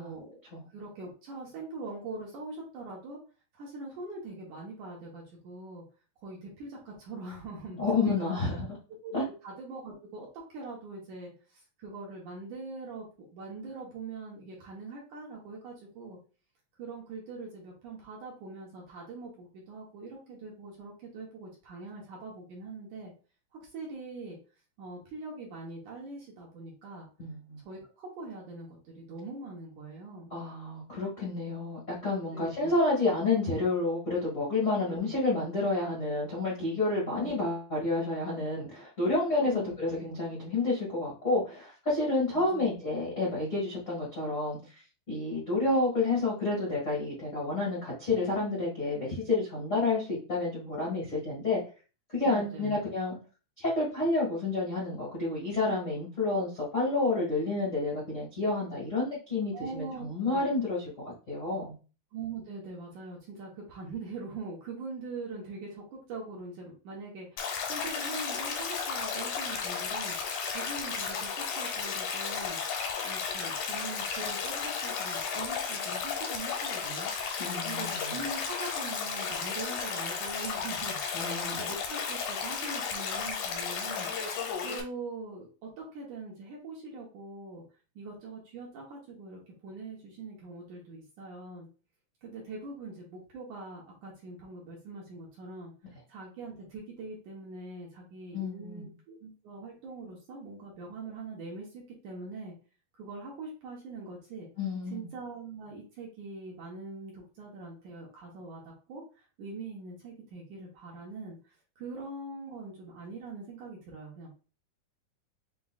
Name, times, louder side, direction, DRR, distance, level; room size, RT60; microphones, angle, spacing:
voice 1, 0.0-0.4 0.7-3.2 3.5-5.8 6.2-8.4 9.0-13.1 13.3-16.2 16.8-23.1 23.5-24.4 24.8-27.1 27.7-30.3 32.3-32.8 34.8-35.2 37.2-37.4 39.4-40.1 42.3-42.7 52.2-52.8 59.5-60.6 62.1-72.6 73.0-77.1 77.6-84.1 84.6-87.6 88.0-91.7 92.2-95.7 96.1-102.5 103.0-104.5 104.9-111.4 111.8-114.3, right 3 dB, 65° right, -3 dB, 2.1 m, -42 dB
voice 2, 7.8-8.7 9.1-9.2 27.2-27.6 30.3-44.6 45.1-51.6 52.1-53.2 53.6-61.7 77.4-78.1 81.1-81.6 98.3-98.9 104.6-105.1, left 2 dB, 45° left, -5 dB, 0.9 m, -30 dB
Stream, 67.4-84.8, left 6 dB, 75° left, 1.9 m, -34 dB
7.1 x 3.1 x 2.3 m, 0.36 s
omnidirectional pair, 4.5 m